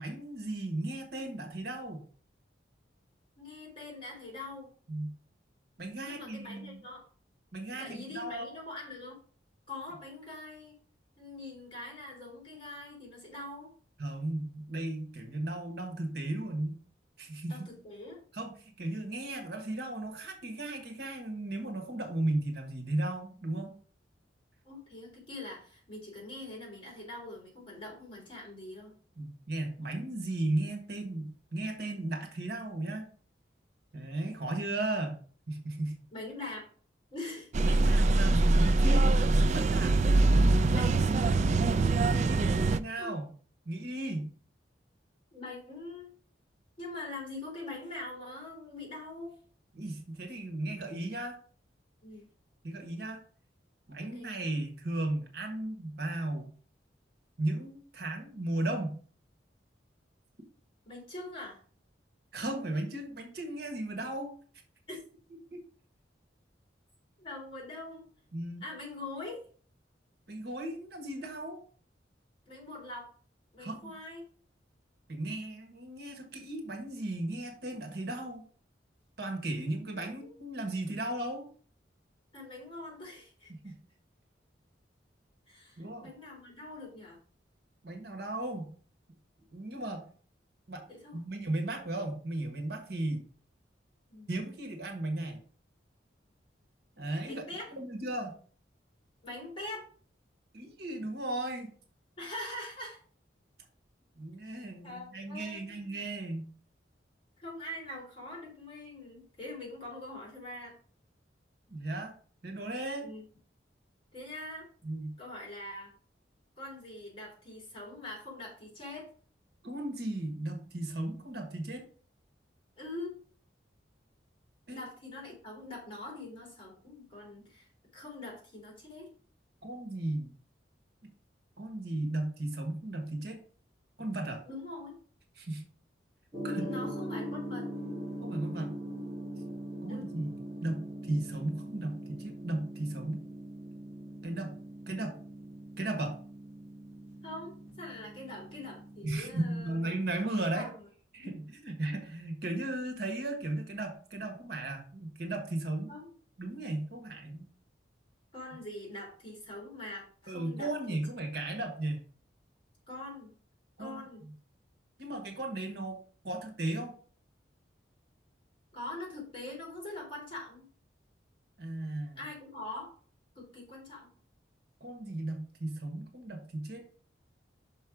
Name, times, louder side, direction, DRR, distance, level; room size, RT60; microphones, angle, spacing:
voice 1, 0.0-2.0 4.9-5.1 5.8-6.8 7.5-8.5 14.0-16.7 17.2-17.7 18.3-23.8 29.2-33.1 33.9-35.2 35.5-36.0 37.7-40.0 42.3-43.3 43.6-44.3 49.7-51.4 52.6-53.2 53.9-56.5 57.4-59.0 62.3-64.3 65.5-65.6 68.3-68.6 70.3-71.6 73.6-74.0 75.1-78.4 79.2-81.5 83.6-83.7 85.8-86.1 87.8-88.7 89.5-90.1 90.7-90.8 91.1-93.2 94.3-95.4 97.0-97.4 97.7-98.4 100.5-101.7 104.1-106.5 111.7-112.1 112.4-113.0 114.8-115.2 119.6-121.8 124.7-124.8 129.6-130.3 131.6-133.4 134.0-134.4 135.4-135.6 136.4-136.7 138.2-138.7 139.8-140.3 140.6-143.2 144.2-144.6 144.9-145.2 145.8-146.2 149.0-150.7 151.1-155.9 156.4-157.5 160.3-162.0 163.8-164.3 165.0-166.9 171.6-172.2 174.8-176.9, right 1 dB, 60° right, 4 dB, 1.4 m, -35 dB
voice 2, 3.4-4.7 6.0-7.0 7.7-9.2 9.7-10.7 11.2-13.7 17.5-18.2 24.6-28.9 36.1-36.7 37.1-37.5 40.7-40.9 43.0-43.1 45.3-46.1 46.8-49.4 52.0-52.3 54.0-54.3 60.9-61.6 64.9-65.0 67.2-68.1 68.6-69.5 72.5-73.1 73.5-74.3 80.0-80.3 82.3-83.5 85.5-87.2 90.9-91.2 94.1-94.3 97.3-97.7 99.2-99.9 102.2-103.0 104.8-106.0 107.4-110.8 113.0-113.2 114.1-114.7 115.2-115.9 116.6-119.1 122.8-123.1 124.7-127.7 127.9-129.1 134.5-134.9 136.6-137.7 139.9-140.1 147.2-149.9 150.5-150.8 155.9-156.1 158.3-160.7 162.9-163.3 163.8-164.2 168.7-170.7 172.2-173.0 173.4-174.1, left 2 dB, 30° left, -3 dB, 3.7 m, -43 dB
sound 1, 37.5-42.8, right 2 dB, 40° right, 0.3 m, -24 dB
Gong, 136.3-150.1, right 1 dB, 15° right, 1.9 m, -42 dB
6.0 x 5.4 x 4.9 m, 0.44 s
head